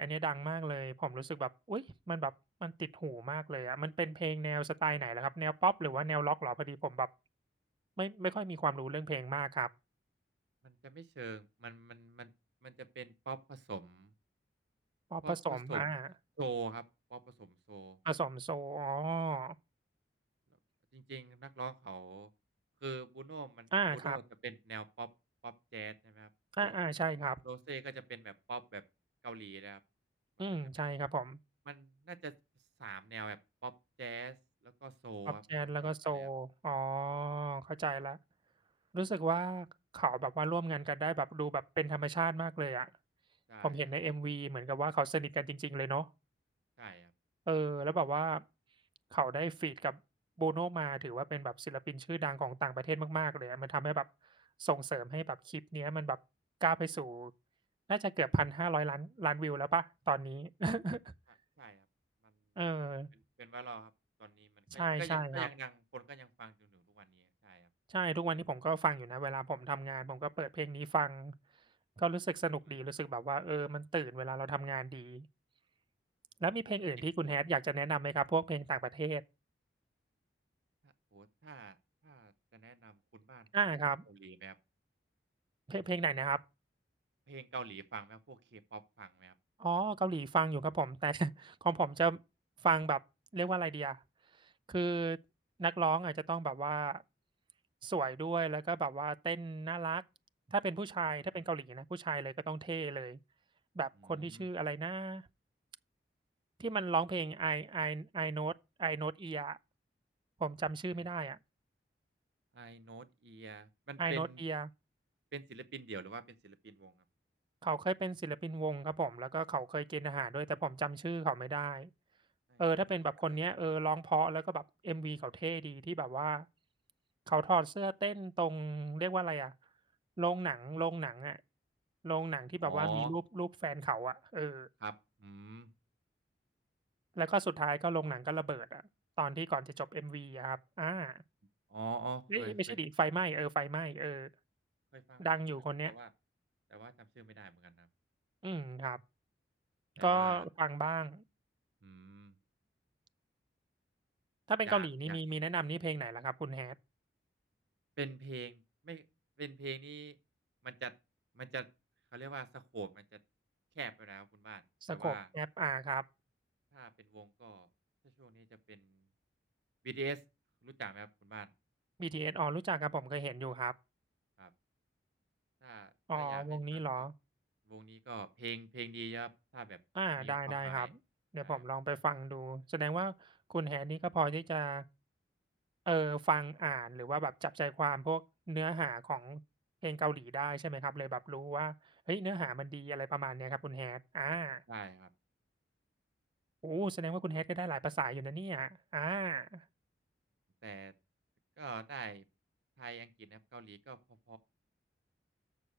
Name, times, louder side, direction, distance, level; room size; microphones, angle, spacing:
voice 1, 0.0-2.3 2.6-7.1 8.0-9.7 15.1-16.1 18.1-19.5 23.7-24.2 26.6-27.4 30.4-31.4 35.3-38.2 38.9-39.7 39.9-42.9 43.6-46.1 47.5-48.4 49.1-50.0 50.4-54.0 54.6-56.2 56.6-57.3 57.9-61.0 62.6-63.1 64.7-65.5 67.9-71.3 72.0-75.3 76.4-79.2 83.5-84.0 85.7-86.4 89.6-92.2 92.6-93.0 93.3-94.0 94.7-95.2 95.6-97.0 97.8-100.0 100.5-103.2 103.8-105.2 106.6-108.5 108.8-109.6 110.4-111.4 114.0-114.7 117.6-121.9 122.6-126.5 127.3-129.5 130.2-131.4 132.0-134.7 137.2-138.8 139.2-141.2 142.3-144.3 145.2-145.9 148.4-149.0 150.0-151.2 154.5-156.8 164.8-166.0 172.0-173.7 176.1-177.1 180.0-180.9 181.3-184.8 185.9-188.2 188.5-189.4 189.8-191.7 192.1-194.6 196.6-199.6, right 4 dB, 25° right, 0.4 m, -35 dB
voice 2, 10.6-12.3 12.6-14.1 15.2-15.8 16.4-16.8 17.1-18.0 20.9-22.3 22.8-25.1 25.4-26.3 26.6-26.7 27.4-28.8 29.2-29.8 31.7-32.3 32.8-33.7 34.0-34.4 34.6-35.4 35.8-36.3 43.5-43.8 46.8-47.1 61.6-61.8 63.4-63.9 64.2-64.5 64.7-67.7 77.2-77.3 81.1-81.8 82.0-83.5 84.1-84.5 87.3-89.3 104.2-104.4 112.5-114.4 115.3-116.9 122.5-122.6 132.6-133.1 134.8-134.9 135.2-135.7 141.7-142.8 144.9-145.3 145.9-146.1 146.7-147.9 150.0-150.4 151.8-152.3 154.7-155.2 158.0-158.6 158.8-159.1 159.4-160.2 160.6-160.9 161.4-161.7 162.1-163.0 163.8-164.6 164.9-165.3 166.7-167.7 168.2-168.9 169.8-170.2 170.6-171.5 174.4-174.5 175.6-175.9 176.1-177.1 177.7-179.8 180.2-180.9 181.4-181.6 194.7-195.1 200.6-200.9 201.6-202.2 202.8-204.0 204.3-204.4, right 4 dB, 70° right, 0.7 m, -44 dB
6.8 x 6.3 x 6.4 m
head